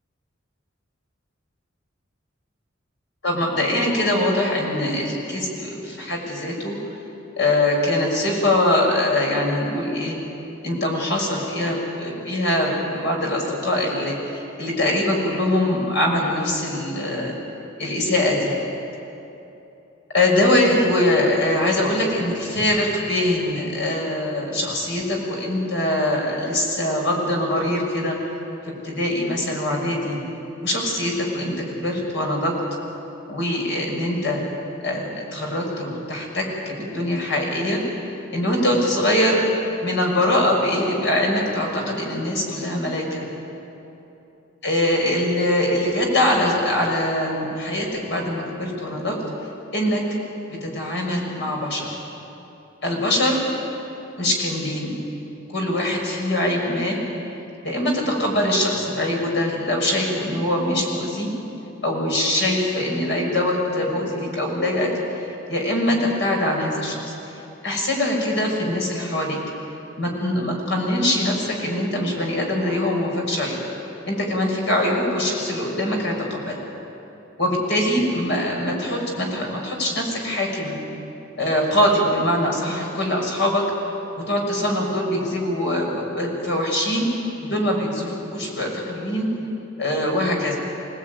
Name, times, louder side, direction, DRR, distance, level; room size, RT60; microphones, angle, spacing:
voice 1, 3.2-6.8 7.4-10.2 10.6-17.4 17.8-18.6 20.1-28.2 28.7-30.2 30.6-32.6 33.3-34.4 34.8-37.8 38.3-39.4 39.8-43.3 44.6-49.2 49.7-50.0 50.5-51.9 52.8-53.4 54.2-54.9 55.5-57.0 57.6-61.3 61.8-64.9 65.5-67.1 67.6-69.4 70.0-73.6 74.1-76.6 77.4-80.8 81.4-83.7 84.3-87.1 87.4-89.3 89.8-90.6, left 1 dB, 65° left, -1 dB, 6.4 m, -23 dB
26.0 x 19.0 x 9.5 m, 3.0 s
head